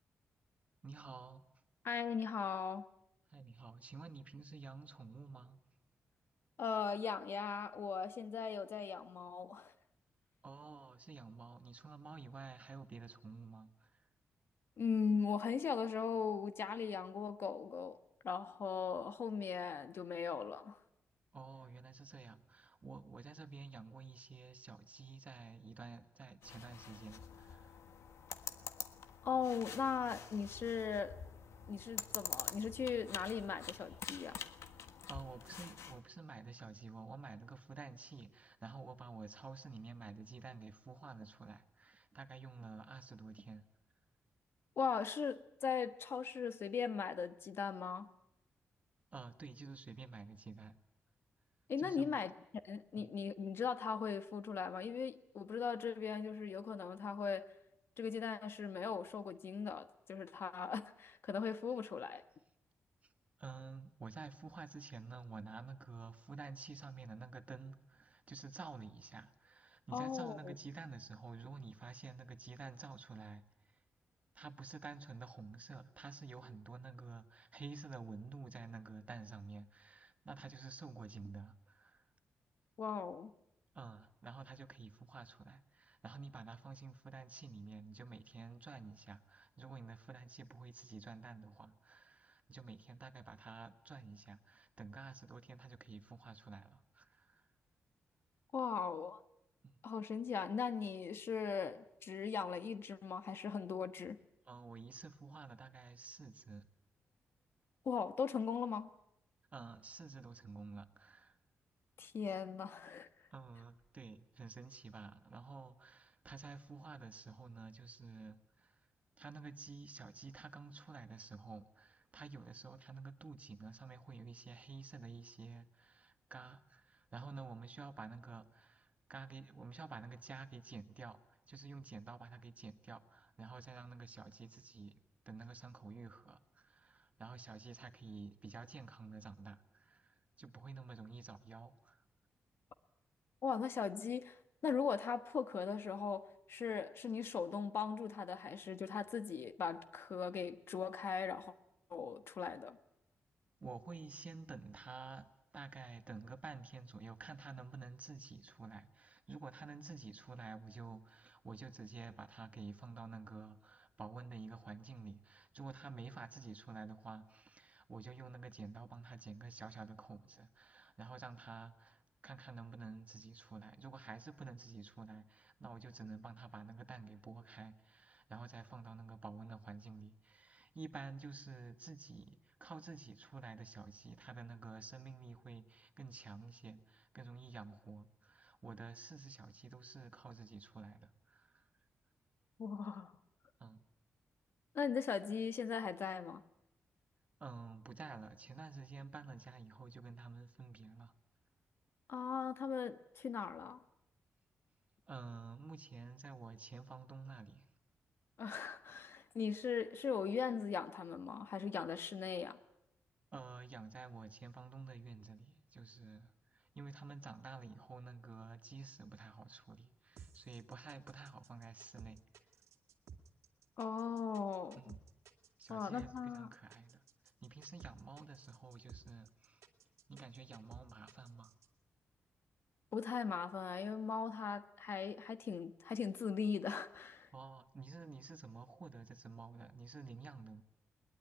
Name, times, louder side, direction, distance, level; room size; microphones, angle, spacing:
voice 1, 0.8-1.4 3.3-5.6 10.4-14.1 21.3-27.8 35.1-43.6 49.1-50.8 51.8-52.2 53.0-53.1 63.0-63.1 63.4-73.8 74.3-82.1 83.7-97.5 99.6-99.7 104.4-106.6 109.5-111.4 113.3-118.9 119.2-135.0 135.2-142.0 153.6-155.3 155.5-191.7 193.6-193.8 197.4-201.1 205.1-207.7 213.3-222.2 224.8-225.0 225.6-227.0 227.4-229.7 230.1-231.5 237.3-240.6, right 4 dB, 30° right, 1.4 m, -51 dB
voice 2, 1.8-2.9 6.6-9.7 14.8-18.0 18.2-20.8 29.2-31.2 31.7-34.4 44.8-48.1 51.7-52.3 52.6-57.4 58.0-62.2 69.9-70.5 82.8-83.3 98.5-99.2 99.8-104.2 107.8-108.9 112.0-113.1 143.4-151.5 151.9-152.8 192.6-193.2 194.7-196.4 202.1-203.8 208.4-212.6 223.8-225.0 225.7-226.5 232.9-237.3, left 6 dB, 55° left, 1.3 m, -39 dB
sound 1, 26.4-36.0, left 8 dB, 80° left, 1.5 m, -47 dB
sound 2, 220.2-231.7, right 7 dB, 80° right, 2.3 m, -56 dB
21.5 x 21.0 x 9.4 m
wide cardioid pair, 145°, 5 cm